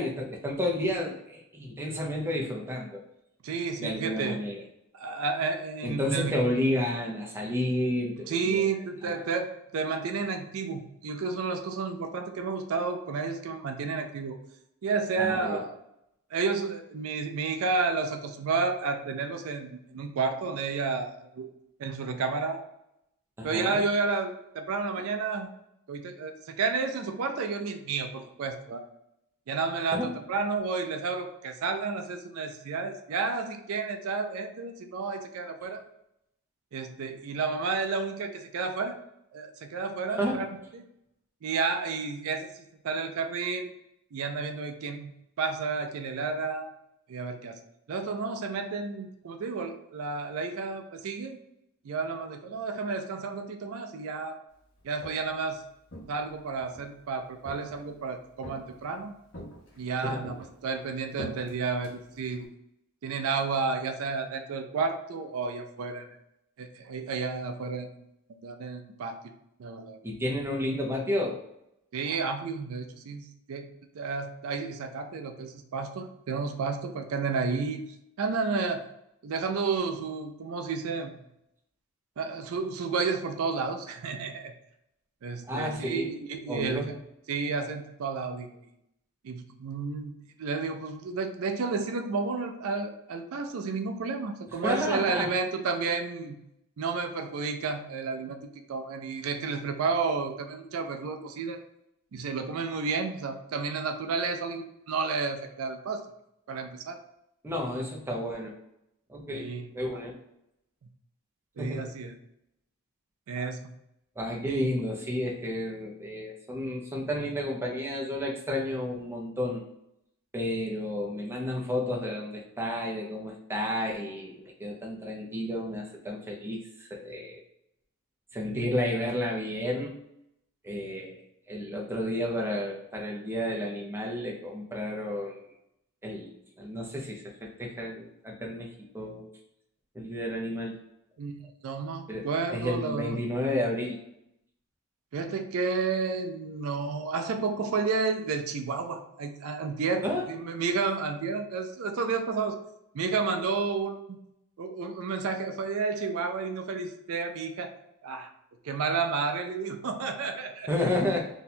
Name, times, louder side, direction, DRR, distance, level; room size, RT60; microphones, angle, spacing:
voice 1, 0.0-3.0 3.8-4.6 5.8-8.7 9.0-9.3 15.2-15.6 23.4-23.8 29.9-30.1 40.2-40.4 60.0-60.2 70.0-71.4 85.5-86.1 86.5-87.0 94.6-95.3 107.4-108.5 109.1-110.2 111.6-111.9 114.2-119.6 120.3-127.4 128.3-130.0 130.6-131.2 131.5-135.4 136.0-138.7 138.9-139.3 139.9-140.8 142.1-144.0 150.0-150.2 160.7-161.2, left 1 dB, 10° right, -1 dB, 0.5 m, -31 dB
voice 2, 3.4-4.4 4.9-6.3 8.3-14.4 14.8-15.8 16.3-21.5 21.8-22.6 23.4-25.5 25.9-28.8 29.5-35.8 36.7-39.0 39.3-40.5 40.7-40.9 41.4-42.5 42.8-43.7 44.1-45.1 45.4-46.7 47.1-47.6 47.9-51.4 51.8-54.4 54.8-55.6 56.1-59.1 59.8-60.4 60.6-62.5 63.0-66.1 66.6-67.9 68.4-69.2 69.6-70.0 71.9-73.7 73.9-77.8 78.2-78.9 79.2-81.1 82.2-84.5 85.2-86.9 87.3-88.5 89.2-90.1 90.4-96.4 96.8-101.6 102.1-106.1 106.5-107.0 109.3-109.7 111.6-112.1 113.3-113.7 114.4-114.7 128.5-128.7 141.2-141.4 141.6-143.2 145.1-152.6 152.9-154.2 154.6-157.7 158.0-158.3 158.6-160.7, right 4 dB, 75° right, 6 dB, 0.4 m, -31 dB
Walk footsteps, 54.8-55.4 55.9-56.9 57.4-58.0 58.4-59.0 59.3-59.9 60.2-62.5, equal, 50° left, 1.1 m, -44 dB
2.7 x 2.2 x 4.1 m, 0.81 s
head